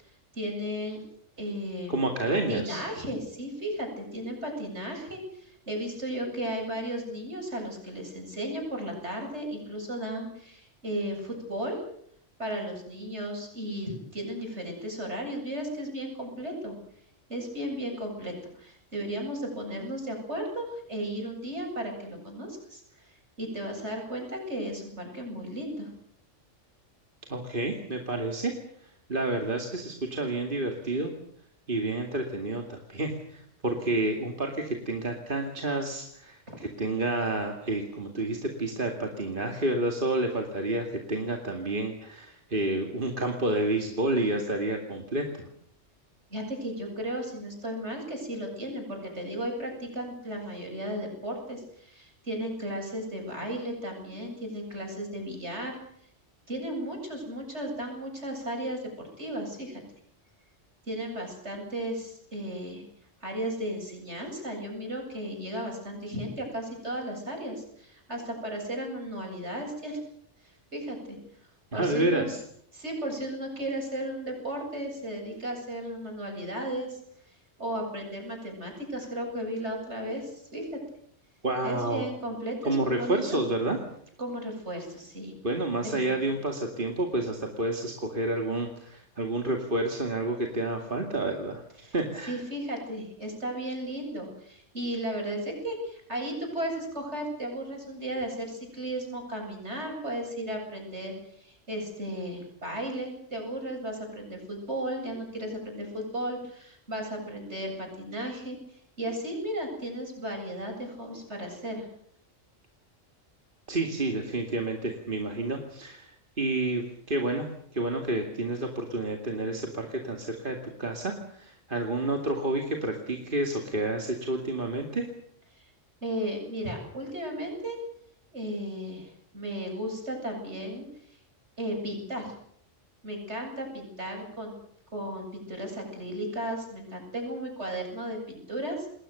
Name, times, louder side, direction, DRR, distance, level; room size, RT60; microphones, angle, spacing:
voice 1, 0.3-1.0 1.4-2.0 2.3-11.8 12.4-16.8 17.3-23.1 23.4-25.9 36.5-36.6 46.3-55.8 56.5-58.8 59.2-59.8 60.9-62.8 63.2-70.0 70.7-71.2 71.7-72.3 72.7-77.0 77.6-80.8 81.6-83.4 84.2-85.3 85.8-86.3 91.8-92.0 92.3-111.9 125.5-125.7 126.0-127.8 128.3-130.8 131.6-132.3 133.0-134.5 134.9-138.9, right 1 dB, 65° right, 2 dB, 8.3 m, -35 dB
voice 2, 1.9-2.8 27.3-28.5 29.1-31.1 31.7-45.5 71.7-72.4 81.4-82.1 82.6-83.8 85.4-91.6 91.9-92.3 113.7-116.1 116.4-125.1, right 2 dB, 45° right, 3 dB, 2.5 m, -29 dB
28.0 x 21.0 x 6.9 m, 0.69 s
omnidirectional pair, 1.3 m